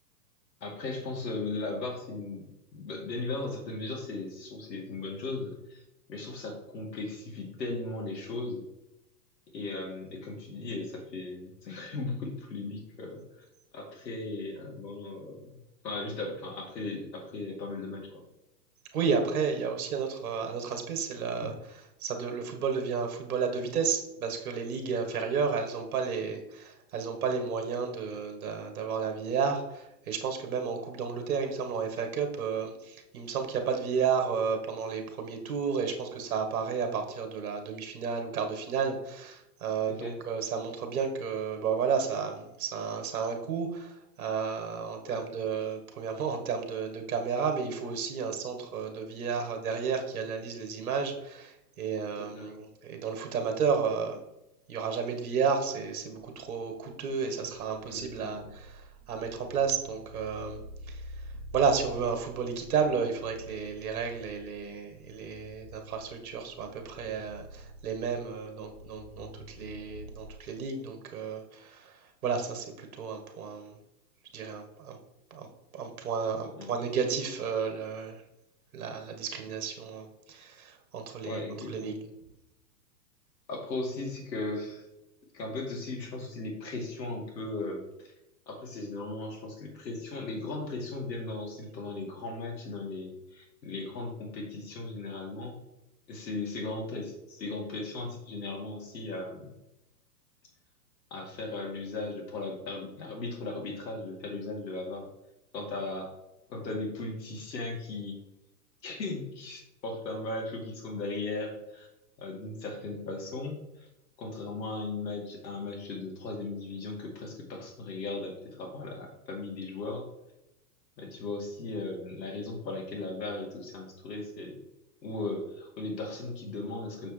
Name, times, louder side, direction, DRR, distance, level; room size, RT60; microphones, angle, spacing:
voice 1, 0.6-2.4 2.7-5.8 6.1-8.7 9.5-13.4 13.7-15.6 15.8-18.2 39.9-40.2 45.0-45.2 52.2-52.6 57.9-58.5 76.2-76.7 81.2-82.0 83.5-84.9 85.3-88.1 88.5-95.6 96.1-99.5 101.1-105.1 105.5-106.1 106.5-108.2 108.8-111.9 112.2-113.9 114.2-120.1 121.0-124.6 125.0-127.1, left 2 dB, 85° left, 1 dB, 2.2 m, -37 dB
voice 2, 18.9-43.9 44.2-54.2 54.7-60.6 61.5-71.9 72.2-73.7 74.3-75.0 75.3-75.5 75.7-78.2 78.7-81.4 81.7-81.9, right 6 dB, 60° right, 4 dB, 1.5 m, -32 dB
sound 1, 56.2-70.2, equal, 35° right, 0.9 m, -48 dB
6.6 x 5.9 x 3.3 m, 0.89 s
hypercardioid pair, 175°, 50 cm